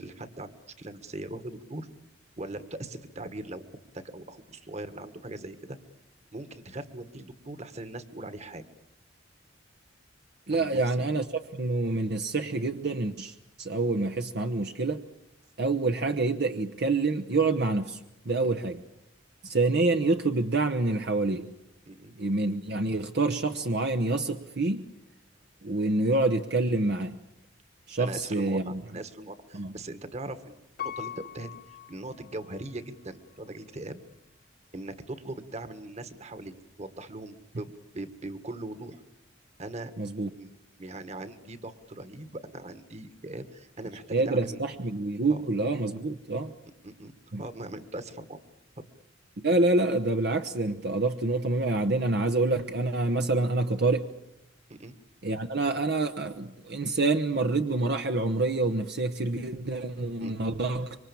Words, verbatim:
حد عنده مشكله نفسيه يروح لدكتور، ولا بتأسف في التعبير لو اختك او اخوك الصغير اللي عنده حاجه زي كده ممكن تخاف توديه لدكتور لحسن الناس تقول عليه حاجه؟ لا يعني انا شايف انه من الصحي جدا ان الشخص اول ما يحس ان عنده مشكله، اول حاجه يبدا يتكلم، يقعد مع نفسه، ده اول حاجه. ثانيا يطلب الدعم من اللي حواليه، من يعني يختار شخص معين يثق فيه وانه يقعد يتكلم معاه. انا شخص اسف في المقاطعه يعني انا اسف في المقاطعه آه. بس انت تعرف النقطه اللي انت قلتها دي من النقط الجوهريه جدا في علاج الاكتئاب، انك تطلب الدعم من الناس اللي حواليك، توضح لهم ب- ب- بكل وضوح انا مظبوط. يعني عندي ضغط رهيب، انا عندي اكتئاب، انا مش محتاج قادر دعم من استحمل اه ويروح، اه مظبوط اه. م- م- م. اه ما ما- متاسف على الموضوع. اتفضل. لا لا لا، ده بالعكس، ده انت اضفت نقطه مهمه. بعدين انا عايز اقول لك، انا مثلا انا كطارق، م- م. يعني انا انا انسان مريت بمراحل عمريه ونفسيه كتير جدا م- ونضجت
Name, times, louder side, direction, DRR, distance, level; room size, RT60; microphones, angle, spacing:
voice 1, 0.0-1.9 2.4-3.6 4.1-5.8 6.3-8.6 10.5-11.1 18.4-18.6 21.9-22.2 28.0-31.6 31.9-34.0 34.7-39.0 39.6-39.9 40.4-40.5 40.8-44.6 45.3-45.4 46.8-48.4 48.8-48.9 54.7-55.0 60.2-60.3, right 2 dB, 35° right, 11 dB, 1.7 m, -40 dB
voice 2, 10.5-15.0 15.6-18.0 18.2-18.8 19.4-21.5 22.2-24.8 25.6-27.2 27.9-28.8 29.5-29.7 40.0-40.3 44.1-46.5 47.3-47.4 49.4-54.1 55.2-61.0, right 2 dB, 60° right, 7 dB, 1.0 m, -27 dB
Piano, 30.8-32.8 33.3-33.4, left 11 dB, 55° left, 1.1 m, -41 dB
26.0 x 24.5 x 7.1 m, 0.87 s
head